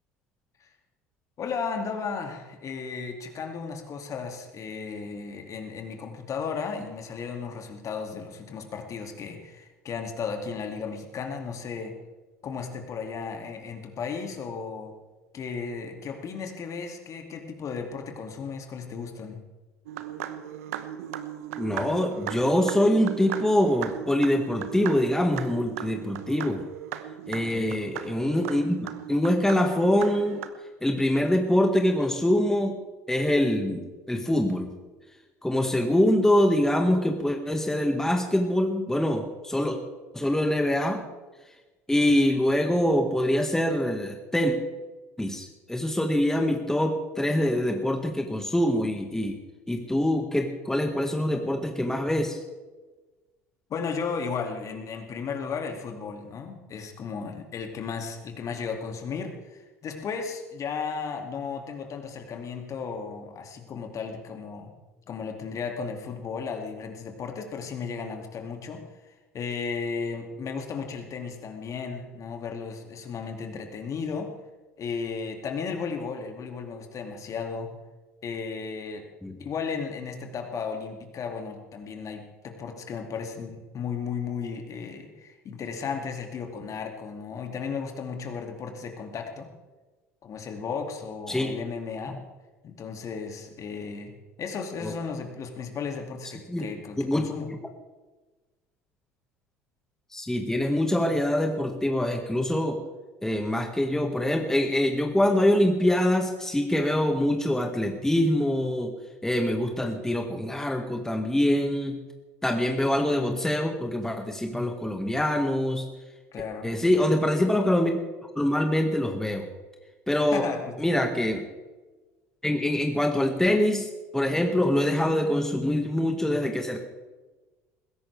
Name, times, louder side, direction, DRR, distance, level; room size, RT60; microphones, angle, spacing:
voice 1, 1.4-12.0 12.4-14.9 15.3-19.4 27.3-27.8 53.7-64.7 65.1-74.3 74.8-77.8 78.2-79.1 79.4-89.5 90.2-92.2 92.6-94.1 94.4-97.5 116.3-116.7 120.3-120.8, left 5 dB, 40° left, 4 dB, 2.6 m, -35 dB
sound 1, 19.9-30.5, right 10 dB, 70° right, 1.0 m, -37 dB
voice 2, 21.6-26.6 27.3-30.4 30.8-32.7 33.1-34.7 35.4-39.8 40.1-41.0 41.9-44.6 45.2-49.4 49.7-52.4 79.2-79.4 91.3-91.5 92.1-92.2 94.8-94.9 96.5-96.7 97.0-97.2 100.1-102.8 103.2-108.9 109.2-112.0 112.4-115.9 116.6-118.0 118.4-119.5 120.1-120.5 120.8-121.4 122.4-123.9 124.1-126.8, left 1 dB, 5° left, 4 dB, 1.8 m, -24 dB
21.0 x 16.5 x 3.5 m, 1.2 s
figure-of-eight pair, 65°, 8 cm